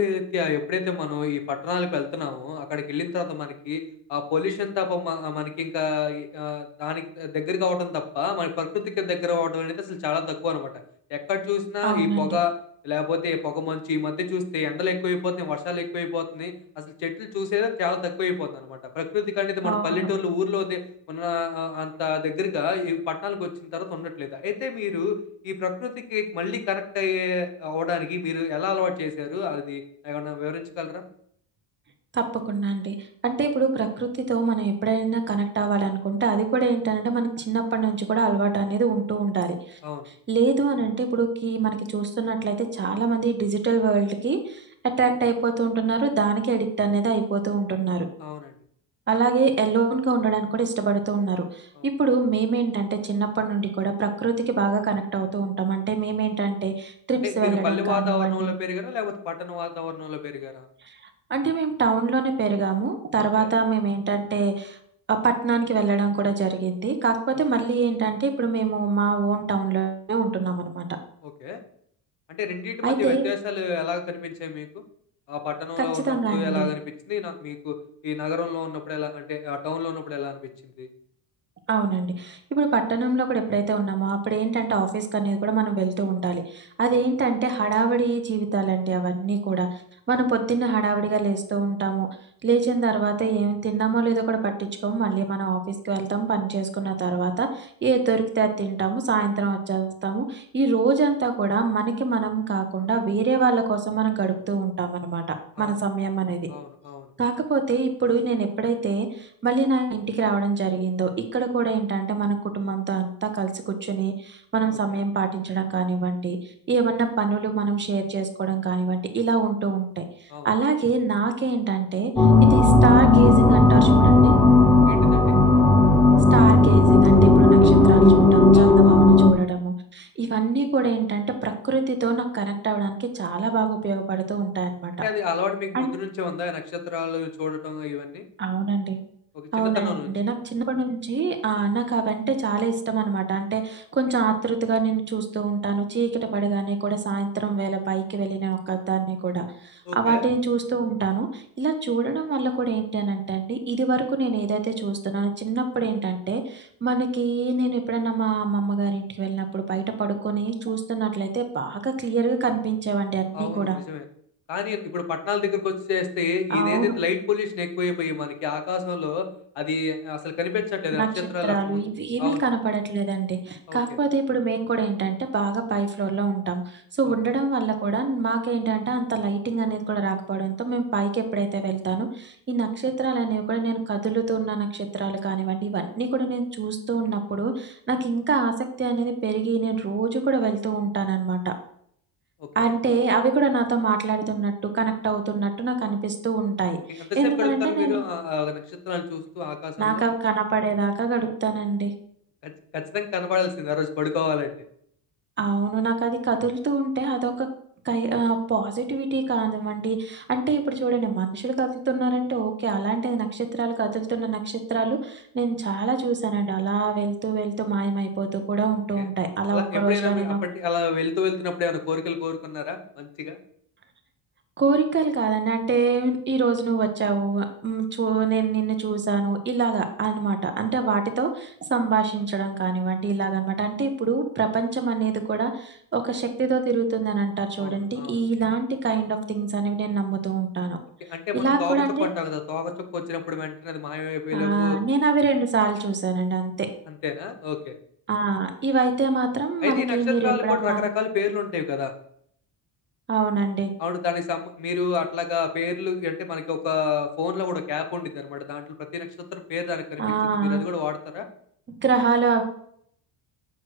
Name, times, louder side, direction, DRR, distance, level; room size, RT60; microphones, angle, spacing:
voice 1, 0.0-3.8 4.1-10.7 11.1-12.5 12.8-20.8 21.1-25.2 25.4-31.0 39.8-40.1 48.2-48.5 51.8-51.9 57.2-60.7 63.2-63.5 67.5-67.6 71.2-71.6 72.3-74.8 75.3-76.8 77.1-77.8 78.0-80.5 80.8-80.9 86.9-87.0 105.6-105.8 106.5-107.1 114.7-114.8 120.3-120.5 124.9-125.4 128.5-129.3 135.0-138.2 139.3-140.1 149.9-150.3 163.3-164.0 164.5-169.3 169.6-171.9 172.2-172.5 173.7-173.8 192.4-192.7 197.0-200.0 202.4-204.5 219.0-219.1 219.5-223.4 237.6-238.1 241.1-244.8 246.9-247.8 249.6-251.9 253.8-260.0 260.4-261.3, left 6 dB, 75° left, 8 dB, 1.3 m, -28 dB
voice 2, 11.8-12.3 19.6-20.1 32.1-33.0 33.2-39.8 40.1-44.6 45.0-48.1 49.1-58.5 61.3-64.8 65.1-70.9 72.8-73.2 76.0-76.7 81.7-89.8 90.1-92.1 92.4-105.2 105.6-106.5 107.2-116.4 116.7-120.0 120.4-124.3 126.3-134.9 135.7-135.9 138.4-139.0 139.5-163.8 166.5-166.9 170.9-171.1 171.4-191.5 192.6-198.0 199.8-201.9 205.4-207.5 207.8-220.4 224.6-240.8 241.3-242.1 244.3-246.7 248.1-250.9 253.1-253.7 260.0-260.6 261.8-262.4, right 5 dB, 25° right, 7 dB, 0.9 m, -24 dB
sound 1, 122.2-129.3, left 2 dB, 5° left, 0.7 m, -14 dB
8.0 x 6.2 x 4.6 m, 0.65 s
cardioid pair, 155°, 44 cm